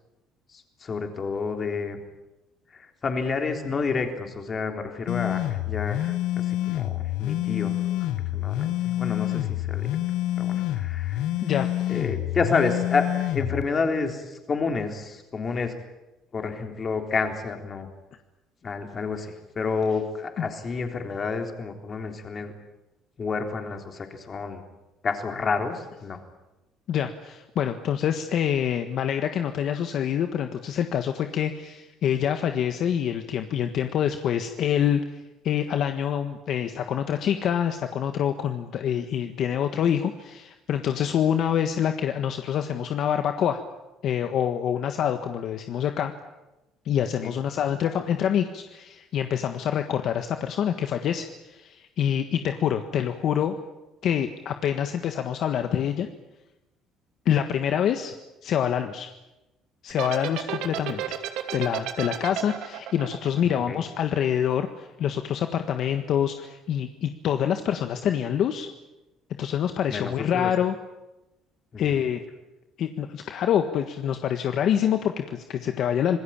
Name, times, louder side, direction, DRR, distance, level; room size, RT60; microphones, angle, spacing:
voice 1, 0.5-2.0 2.7-7.8 8.3-10.0 10.4-11.3 11.9-15.8 16.3-17.9 18.6-22.5 23.2-24.6 25.0-26.2 47.2-47.4 63.7-63.8 69.9-70.5 71.7-71.8, left 4 dB, 25° left, 5 dB, 3.6 m, -29 dB
sound 1, 5.1-13.6, left 14 dB, 75° left, 1.1 m, -27 dB
voice 2, 11.4-11.9 20.4-20.5 26.9-35.2 35.4-43.6 44.0-46.1 46.8-53.6 54.0-56.1 57.2-58.1 58.4-59.1 59.8-61.0 61.5-68.7 69.4-70.7 71.8-72.2 72.8-76.2, left 9 dB, 50° left, 7 dB, 1.5 m, -26 dB
sound 2, 59.9-64.3, right 11 dB, 80° right, 2.7 m, -32 dB
26.0 x 20.5 x 8.9 m, 0.99 s
cardioid pair, 160°, 0 cm